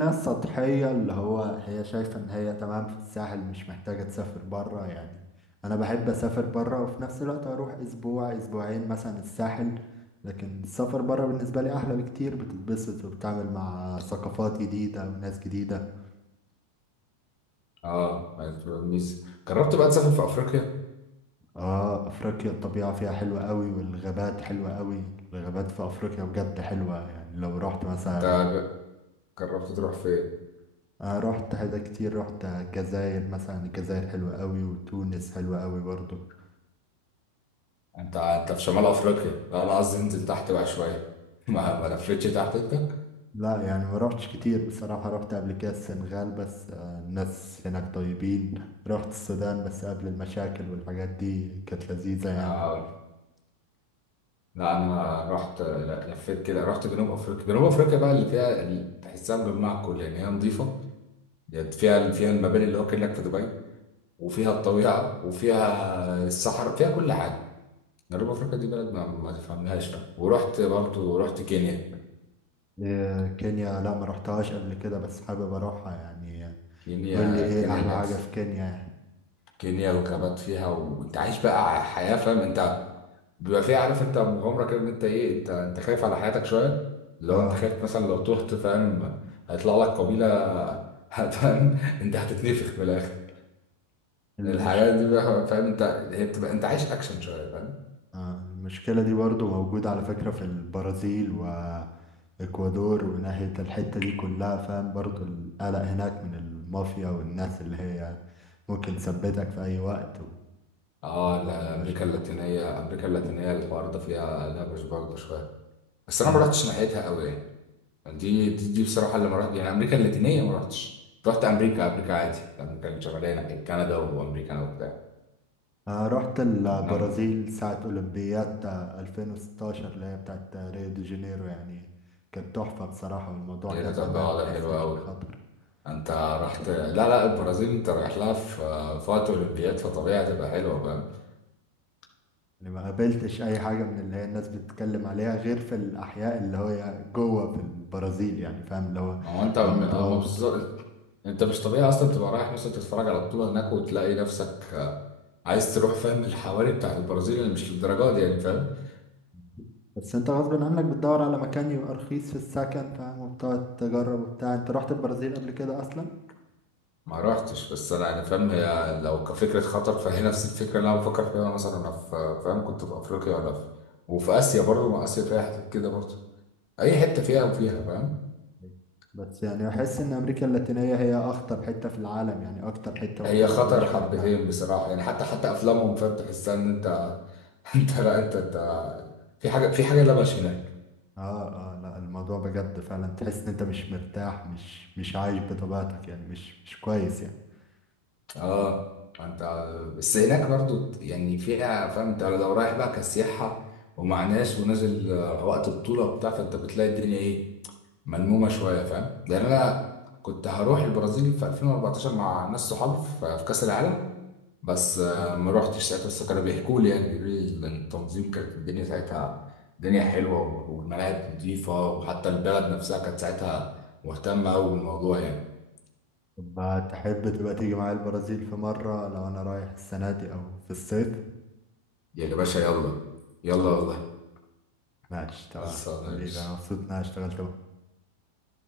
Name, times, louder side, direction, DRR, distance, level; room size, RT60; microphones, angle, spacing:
voice 1, 0.0-5.2 5.6-9.7 10.2-15.8 21.5-28.4 31.0-36.2 43.3-52.6 72.8-76.5 77.1-78.9 87.3-87.6 94.4-95.2 98.1-101.9 102.4-108.2 108.7-110.3 111.3-112.2 113.2-113.3 116.2-116.4 125.9-131.9 132.3-134.5 135.1-135.2 136.6-136.7 142.6-150.2 160.1-166.1 178.6-178.7 179.1-184.3 191.2-197.3 215.2-215.3 226.4-231.1 233.6-233.8 235.1-237.5, left 1 dB, 10° left, 3 dB, 1.0 m, -30 dB
voice 2, 17.8-19.1 19.5-20.7 28.0-28.6 29.4-30.3 37.9-41.0 41.5-42.8 52.3-52.8 54.5-60.7 61.5-63.5 64.2-67.4 68.1-71.8 76.9-78.0 79.6-82.8 83.4-86.8 87.2-89.1 89.5-90.8 91.1-93.1 94.4-97.8 111.0-115.4 116.1-117.4 118.1-120.9 121.2-124.9 126.8-127.1 133.7-135.0 135.8-141.0 149.2-150.6 151.2-155.0 155.4-158.7 167.1-173.6 174.1-176.1 176.8-178.1 183.2-187.2 187.6-189.1 189.4-190.6 198.3-198.8 199.2-203.5 204.0-207.4 208.1-209.8 210.2-214.0 214.6-219.3 219.8-223.7 224.0-225.4 232.1-232.9 233.4-234.0 235.6-236.5, left 5 dB, 45° left, 5 dB, 1.0 m, -25 dB
11.0 x 11.0 x 2.2 m, 0.93 s
figure-of-eight pair, 95°, 0 cm